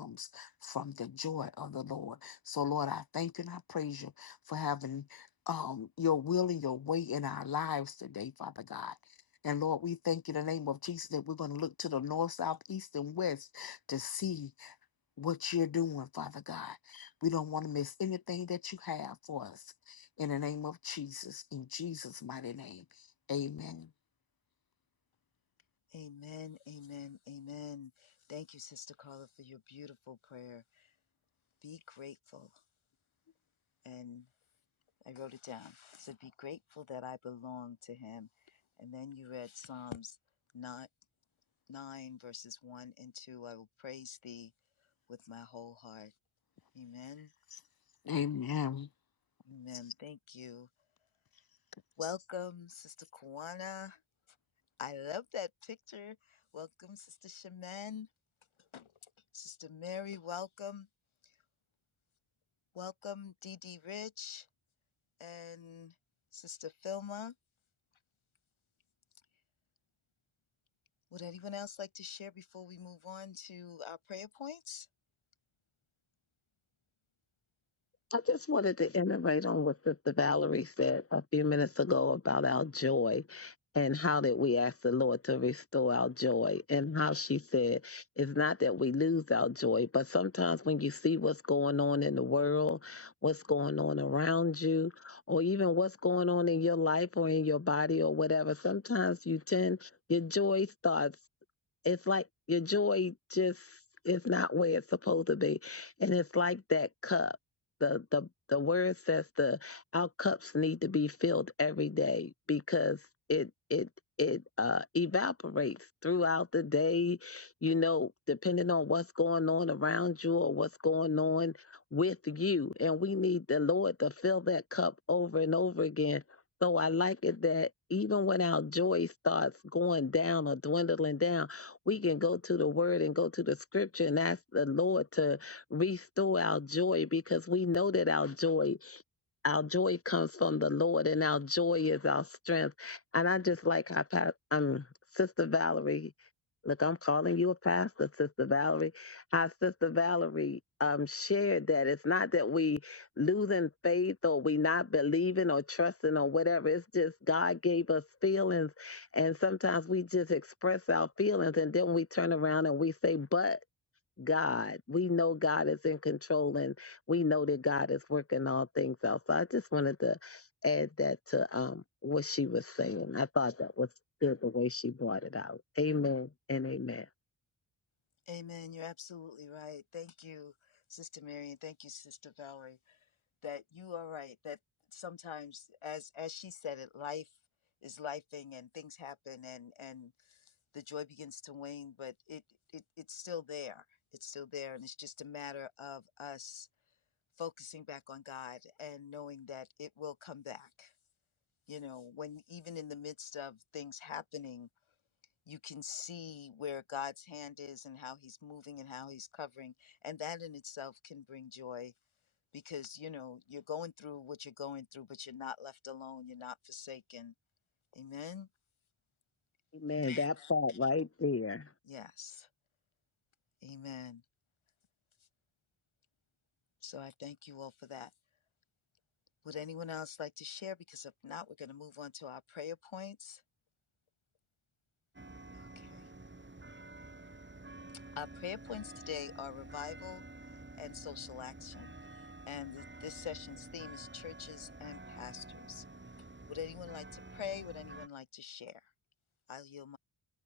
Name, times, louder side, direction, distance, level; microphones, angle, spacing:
voice 1, 0.0-8.9 9.4-14.7 15.2-19.6 19.9-22.8 23.3-23.9 48.1-48.9, left 8 dB, 45° left, 0.9 m, -36 dB
voice 2, 25.9-30.9 31.6-32.6 33.8-34.3 35.0-40.2 40.5-40.9 41.7-44.5 45.1-46.1 46.7-47.3 49.4-50.7 52.0-54.0 54.8-58.1 58.6-60.9 61.2-61.3 62.7-64.5 65.2-65.9 66.3-67.3 71.1-74.9 178.3-183.0 183.4-184.6 184.9-187.3 187.8-192.4 192.7-193.8 194.1-196.7 197.4-200.9 201.7-204.7 205.5-211.9 212.5-217.3 217.9-218.5 219.9-220.9 221.8-222.5 223.6-224.2 226.8-228.1 229.4-233.4 235.5-236.1 238.1-245.8 246.5-248.9 249.5-250.0, left 8 dB, 75° left, 3.1 m, -45 dB
voice 3, 78.1-101.1 101.8-103.8 104.0-107.4 107.8-113.0 113.3-113.9 114.2-126.2 126.6-139.0 139.4-144.9 145.1-146.1 146.6-163.6 164.2-173.9 174.2-177.0 219.7-221.7, left 4 dB, 30° left, 1.4 m, -30 dB
sound 1, 235.1-248.1, right 2 dB, 25° right, 6.3 m, -50 dB
cardioid pair, 55°, 49 cm